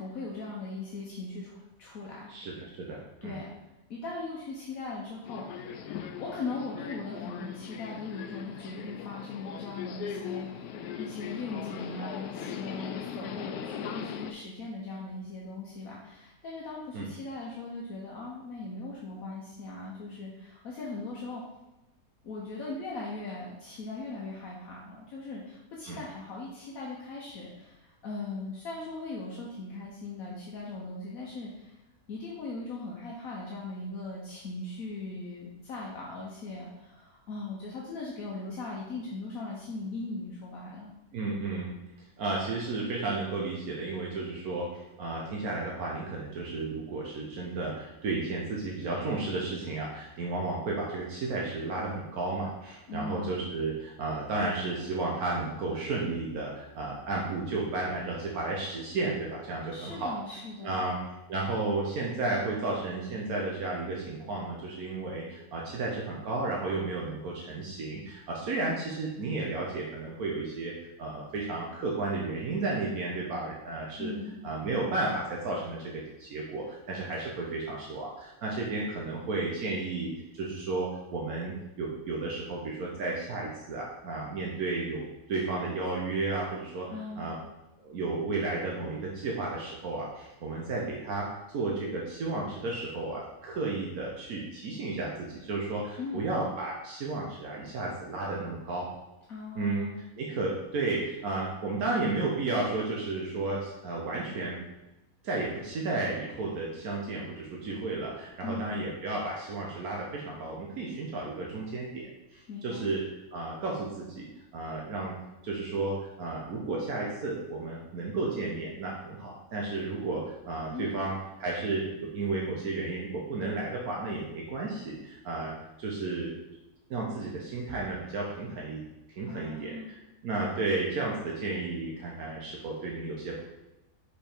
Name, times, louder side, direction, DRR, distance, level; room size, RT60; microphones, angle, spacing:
voice 1, 0.0-2.3 3.2-3.5 3.9-5.7 6.2-10.7 11.0-21.4 22.2-31.7 32.1-40.9 52.9-53.4 59.7-60.9 74.0-74.4 86.9-87.3 96.0-96.3 99.3-100.0 108.4-108.7 112.5-112.9 120.7-121.0 129.3-130.0, left 3 dB, 70° left, -4 dB, 1.4 m, -39 dB
voice 2, 2.3-3.4 16.9-17.1 25.9-26.0 41.1-41.7 42.2-61.0 61.3-70.7 71.0-74.1 74.4-86.9 87.2-87.4 87.8-98.9 99.6-99.8 100.2-104.6 105.2-113.0 113.3-114.3 114.5-115.2 115.4-121.1 121.4-125.5 125.8-126.3 126.9-128.8 129.2-130.0 130.2-133.4, right 3 dB, 75° right, -3 dB, 1.4 m, -33 dB
Subway metro underground, 5.2-14.3, left 8 dB, 90° left, 1.1 m, -39 dB
5.1 x 5.0 x 4.4 m, 0.99 s
omnidirectional pair, 1.6 m